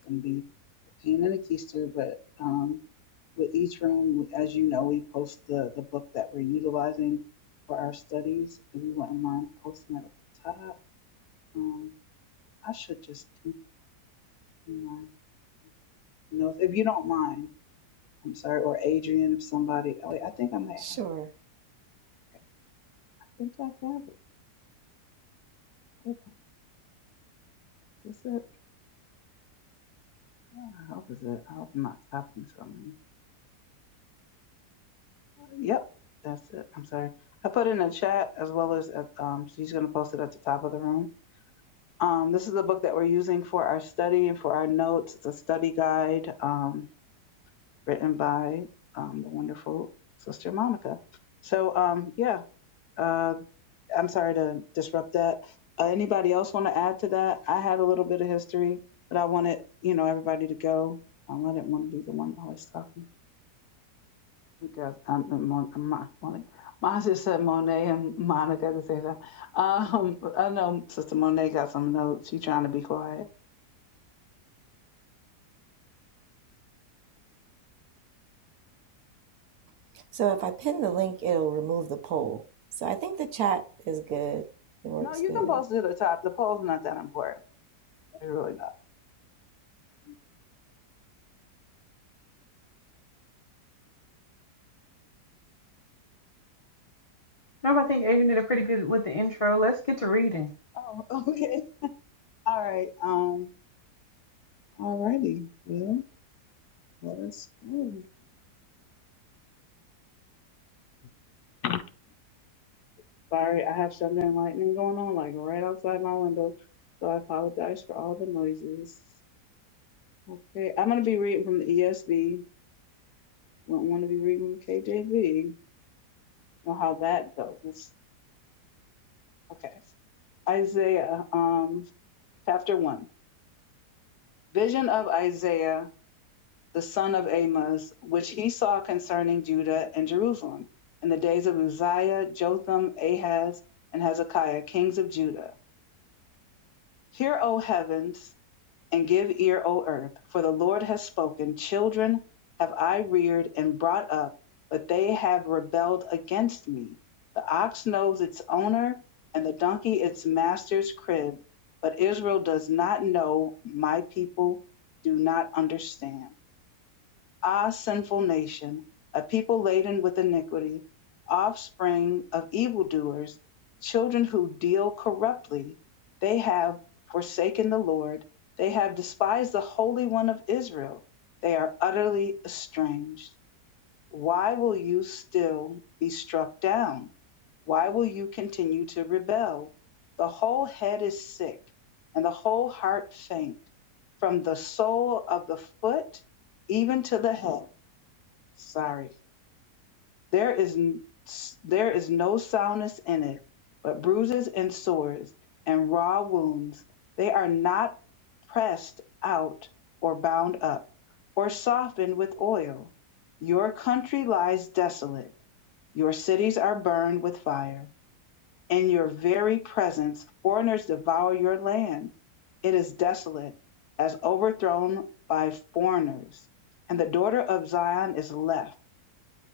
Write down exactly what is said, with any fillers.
going to be Pain and a Keister, but um, with each room, as you know, we post the, the book that we're utilizing for our studies. If you wouldn't mind posting it at the top. Um, I should just do my notes, if you don't mind. I'm sorry, or Adrian, if somebody, oh, wait, I think I might have. Sure. Okay. I think I have it. Okay. Is this it? Oh, I hope it's it. I hope I'm not copying something. Yep, that's it. I'm sorry. I put it in the chat as well as at, um, she's going to post it at the top of the room. Um, this is the book that we're using for our study and for our notes. It's a study guide um, written by um, the wonderful Sister Monica. So, um, yeah, uh, I'm sorry to disrupt that. Uh, anybody else want to add to that? I had a little bit of history, but I wanted, you know, everybody to go. Um, I didn't want to be the one always talking. Because I'm, I'm, I'm, I'm, I just said Monet and Monica at the same time. Um, I know Sister Monet got some notes. She's trying to be quiet. So if I pin the link, it'll remove the poll. So I think the chat is good. It works no, you good. Can post it to the top. The poll's not that important. It's really not. No, I think Adrian did a pretty good with the intro. Let's get to reading. Oh, okay. All right. Um. All righty. Well, let us go. Sorry, I have thunder and lightning going on, like right outside my window. So I apologize for all the noises. Okay, I'm gonna be reading from the E S V. Wouldn't want to be reading from K J V. Know how that goes. Okay. Isaiah, um, chapter one. Vision of Isaiah, the son of Amos, which he saw concerning Judah and Jerusalem in the days of Uzziah, Jotham, Ahaz, and Hezekiah, kings of Judah. Hear, O heavens, and give ear, O earth, for the Lord has spoken. Children have I reared and brought up, but they have rebelled against me. The ox knows its owner, and the donkey its master's crib, but Israel does not know, my people do not understand. Ah, sinful nation, a people laden with iniquity, offspring of evildoers, children who deal corruptly. They have forsaken the Lord. They have despised the Holy One of Israel. They are utterly estranged. Why will you still be struck down? Why will you continue to rebel? The whole head is sick, and the whole heart faint, from the sole of the foot even to the head. Sorry. There is, there is no soundness in it, but bruises and sores and raw wounds. They are not pressed out or bound up or softened with oil. Your country lies desolate. Your cities are burned with fire. In your very presence, foreigners devour your land. It is desolate, as overthrown by foreigners, and the daughter of Zion is left.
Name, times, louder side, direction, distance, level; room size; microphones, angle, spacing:
voice 1, 0.1-0.4 1.0-2.8 3.4-7.2 7.7-10.1 10.4-10.7 11.5-11.9 12.6-13.5 14.7-15.1 16.3-17.5 18.2-21.0 23.4-24.0 26.0-26.1 28.0-28.4 30.5-32.9 35.4-35.8 36.2-37.1 37.4-41.1 42.0-46.9 47.9-48.7 48.9-49.9 50.3-51.0 51.4-52.4 53.0-53.4 53.9-55.5 55.8-58.8 59.1-61.0 61.3-63.1 64.6-73.3 85.0-87.4 88.2-88.7 90.1-90.2 100.8-101.9 102.5-103.5 104.8-106.0 107.0-108.1 111.6-111.8 113.3-116.5 117.0-118.9 120.3-122.4 123.7-125.6 126.6-127.9 129.6-129.7 130.5-131.9 132.5-133.1 134.5-135.9 136.7-140.6 141.0-143.6 143.9-145.5 147.1-148.3 148.9-152.2 152.6-154.3 154.7-157.0 157.4-159.0 159.3-161.4 161.8-164.6 165.0-166.3 167.4-168.8 169.1-170.8 171.3-173.3 173.8-175.7 176.2-176.8 177.1-178.2 178.6-181.0 181.4-183.3 184.1-187.1 187.7-189.7 190.2-191.6 192.1-193.6 194.2-196.0 196.7-197.7 198.6-199.1 200.3-201.0 201.3-203.4 203.8-205.3 205.7-206.8 207.2-207.9 208.5-208.9 209.2-209.6 210.0-210.8 211.4-212.9 213.4-215.3 215.9-217.9 218.7-222.1 222.6-223.5 224.0-226.3 226.9-228.7, left 10 dB, 70° left, 1.1 m, -27 dB
voice 2, 20.8-21.3 80.1-82.4 82.8-84.5 84.8-85.6, right 8 dB, 65° right, 1.2 m, -29 dB
voice 3, 97.6-100.5, left 1 dB, 50° left, 0.4 m, -24 dB
8.4 x 4.1 x 3.0 m
omnidirectional pair, 1.8 m